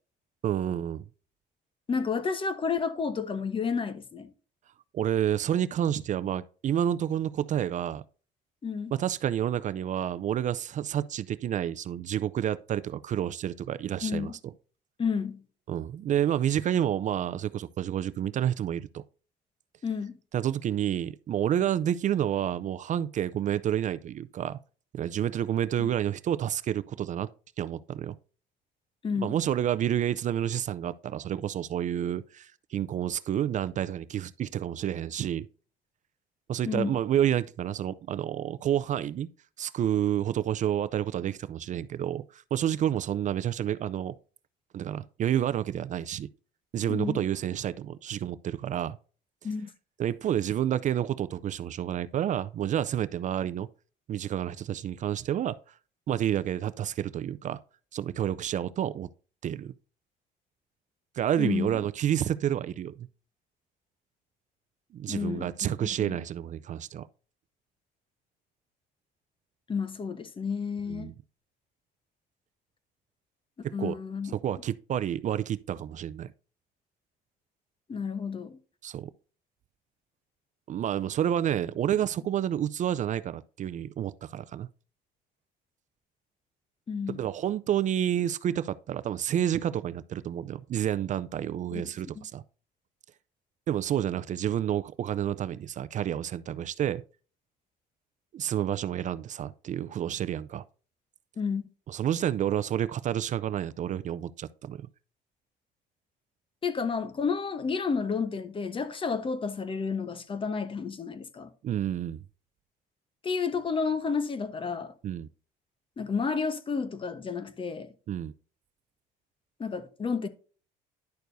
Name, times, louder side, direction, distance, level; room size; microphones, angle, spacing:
voice 1, 0.4-1.0 4.9-8.0 8.9-14.5 15.7-19.0 20.3-24.6 24.9-27.3 27.6-28.2 29.1-35.5 36.5-39.3 39.6-44.2 44.7-46.3 46.7-49.0 50.0-53.7 54.1-55.6 56.1-57.6 57.9-59.1 59.4-59.7 61.2-63.1 64.9-67.1 70.9-71.1 73.6-74.0 74.2-76.3 78.8-79.1 80.7-84.7 87.1-92.4 93.7-97.0 98.3-100.6 101.9-104.9 111.6-112.2 115.0-115.3 118.1-118.3, right 10 dB, 45° right, 0.5 m, -29 dB
voice 2, 1.9-4.3 8.6-8.9 14.0-14.3 15.0-15.4 19.8-20.2 25.8-25.9 29.0-29.4 36.7-36.9 46.9-47.2 49.4-49.7 61.4-61.8 65.1-65.5 65.8-66.2 69.7-71.1 73.7-74.3 77.9-78.6 86.9-87.2 91.7-91.8 92.2-92.3 101.4-101.7 106.6-111.5 113.2-114.9 116.0-117.9 119.6-120.3, left 5 dB, 30° left, 1.1 m, -31 dB
10.5 x 6.5 x 2.7 m
cardioid pair, 110°, 17 cm